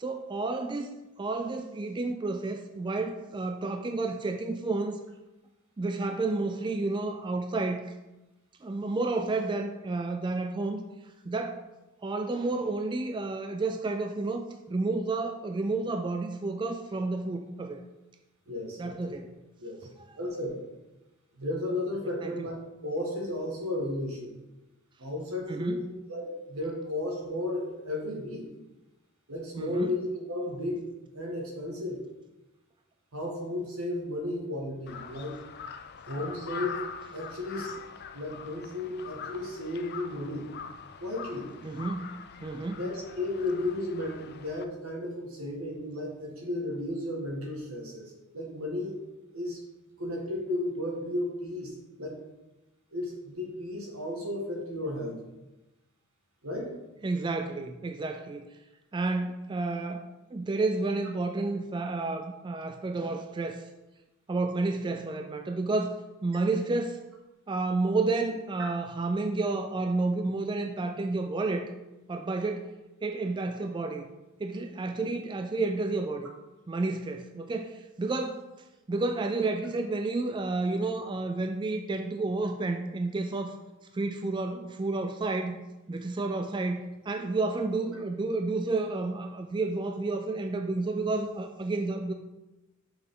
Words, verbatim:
So all this all this eating process while uh, talking or checking phones, which happens mostly, you know, outside, um, more outside than uh, than at home, that all the more only uh, just kind of, you know, removes the removes the body's focus from the food away. Yes, That's the thing. yes. Well said. There's another factor Thank you. like cost is also a real issue. Outside food, Mm-hmm. like they cost more every week. Like small Mm-hmm. meals become big and expensive. How food saves money quality. Like home save actually s- like home food actually save you money quietly. Mm-hmm. Mm-hmm. That save reduce men- that kind of saving like actually reduce your mental stresses. Like money is connected to going to your peace. Like it's the peace also affect your health, right? Exactly, exactly. And uh, there is one important fa- uh, uh, aspect about stress, about money stress for that matter, because money stress, uh, more than uh, harming your, or more, more than impacting your wallet or budget, it impacts your body. It will- actually it actually enters your body. Money stress, okay? Because because as you rightly said, when you uh, you know uh, when we tend to overspend in case of street food or food outside, which is served outside, and we often do do do so. Um, uh, we we often end up doing so because uh, again the,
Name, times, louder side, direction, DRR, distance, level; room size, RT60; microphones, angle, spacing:
voice 1, 0.0-5.0 5.8-7.8 8.6-10.8 11.3-11.6 12.0-17.8 18.8-19.3 22.2-22.3 25.5-25.9 29.6-30.0 41.6-42.8 57.0-58.5 58.9-63.6 64.3-67.0 67.5-71.7 72.1-72.7 73.0-74.1 74.4-76.3 76.7-78.4 78.9-83.6 83.9-85.6 85.9-92.1, right 3 dB, 20° right, 5 dB, 0.3 m, -31 dB
voice 2, 18.5-19.0 19.6-19.9 20.2-20.6 21.3-22.6 22.8-24.3 25.0-28.5 29.3-30.9 31.1-32.0 33.1-35.4 36.1-36.8 37.1-37.8 38.1-40.5 41.0-41.5 42.7-49.0 49.3-49.6 50.0-52.2 52.9-55.2 56.4-56.7, left 1 dB, 85° right, -1 dB, 1.7 m, -34 dB
Crow, 34.9-44.6, left 6 dB, 50° left, 0.4 m, -43 dB
6.0 x 5.4 x 3.7 m, 1.0 s
head